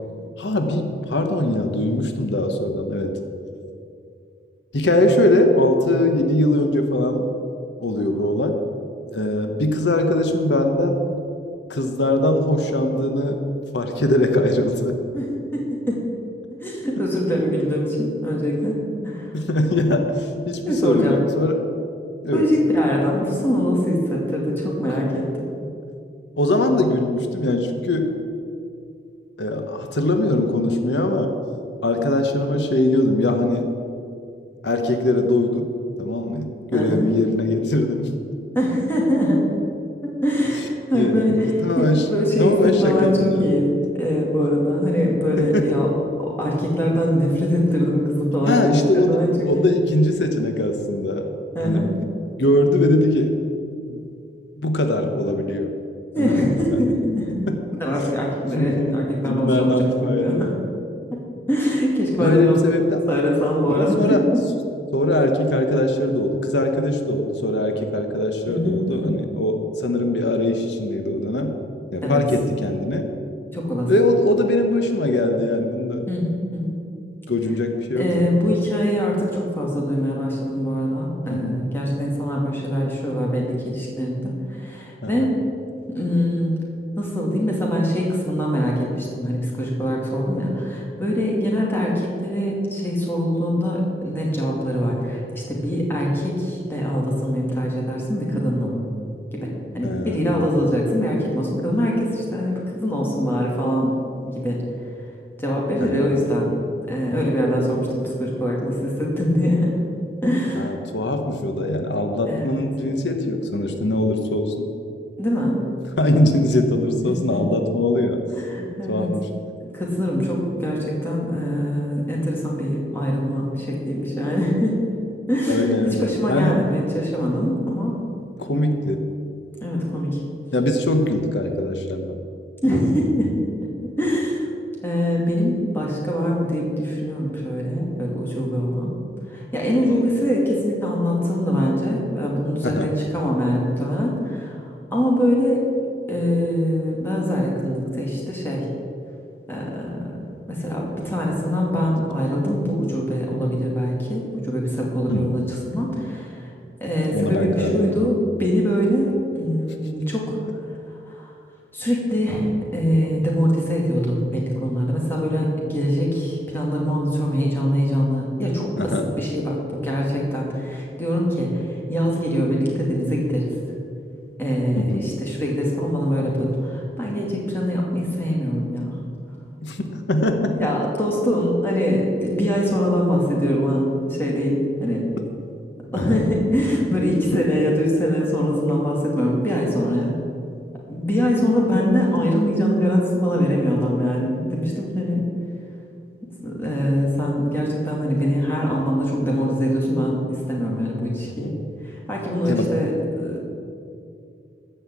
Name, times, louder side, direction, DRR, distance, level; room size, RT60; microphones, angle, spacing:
voice 1, 0.4-3.2 4.7-7.3 7.8-8.6 9.1-11.0 11.7-13.4 13.7-15.0 19.3-21.5 22.2-22.5 26.4-28.1 29.4-31.3 31.8-33.7 34.6-35.7 36.0-38.1 40.9-42.0 42.4-43.5 45.4-45.7 48.4-51.3 51.6-51.8 52.4-53.4 53.9-54.0 54.6-55.8 56.1-56.8 57.5-57.6 58.6-60.6 62.2-63.0 63.7-64.2 64.9-71.5 71.9-73.1 73.9-76.1 77.3-78.3 81.2-81.5 85.0-85.3 99.8-100.3 105.8-106.1 110.5-114.7 116.0-118.2 118.9-119.2 125.5-126.6 128.4-129.1 130.5-132.2 132.7-133.0 142.6-142.9 155.1-155.4 157.1-158.1 168.8-169.1 174.8-175.0 179.6-180.7 185.9-186.2 187.3-187.4 201.2-201.5 202.5-202.7, left 1 dB, 90° left, 6 dB, 1.0 m, -21 dB
voice 2, 15.1-16.0 16.6-18.8 19.0-19.3 20.7-21.2 22.3-25.5 36.7-37.1 38.5-39.4 40.0-45.9 46.2-48.8 49.1-49.7 51.5-51.9 56.1-57.4 57.7-60.5 61.1-61.2 61.5-62.6 63.1-64.2 68.5-69.2 72.0-72.2 73.5-73.9 76.1-76.8 78.0-85.3 85.9-86.6 87.0-98.8 99.3-99.5 99.7-103.9 104.3-104.6 105.4-106.6 106.9-109.8 110.2-110.7 112.3-112.6 115.2-115.5 117.0-117.4 118.4-119.1 119.6-124.7 125.3-128.0 128.5-128.8 129.6-130.2 132.6-133.3 133.6-133.7 134.0-134.5 134.8-138.9 139.3-144.6 144.9-145.7 146.1-148.6 149.5-150.2 150.5-155.4 155.7-156.5 156.8-160.4 161.1-161.3 161.7-162.4 162.7-173.5 174.4-178.9 180.5-185.1 185.9-190.2 190.9-195.3 196.4-201.5 201.8-203.4, equal, 15° left, -3 dB, 2.3 m, -23 dB
14.0 x 5.6 x 8.4 m, 2.5 s
head